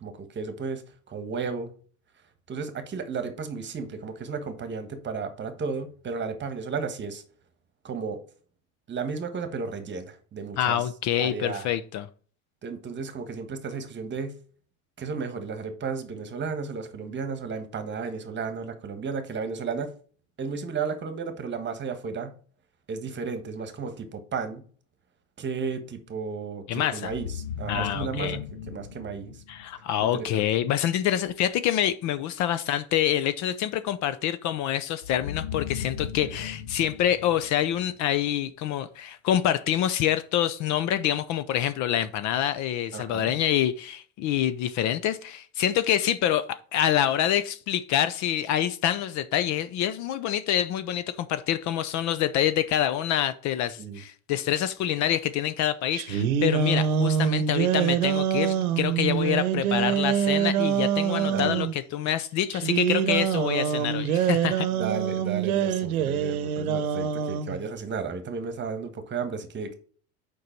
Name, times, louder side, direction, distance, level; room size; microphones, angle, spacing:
voice 1, 0.0-0.8 1.1-1.7 2.5-7.2 7.8-8.2 8.9-10.9 11.2-11.7 12.6-14.3 15.0-19.9 20.4-22.3 22.9-24.6 25.4-29.4 30.0-30.4 36.2-36.3 42.9-43.3 53.8-54.0 61.2-61.6 64.8-69.7, right 5 dB, 25° right, 1.4 m, -33 dB
voice 2, 10.6-12.1 26.7-27.1 27.7-28.4 29.5-46.4 46.7-64.7, left 11 dB, 45° left, 0.6 m, -26 dB
sound 1, 27.1-30.0 35.0-38.2, left 7 dB, 80° left, 1.2 m, -37 dB
sound 2, 55.9-61.7 62.5-67.6, right 8 dB, 90° right, 0.9 m, -25 dB
6.6 x 5.4 x 4.4 m
supercardioid pair, 110°, 41 cm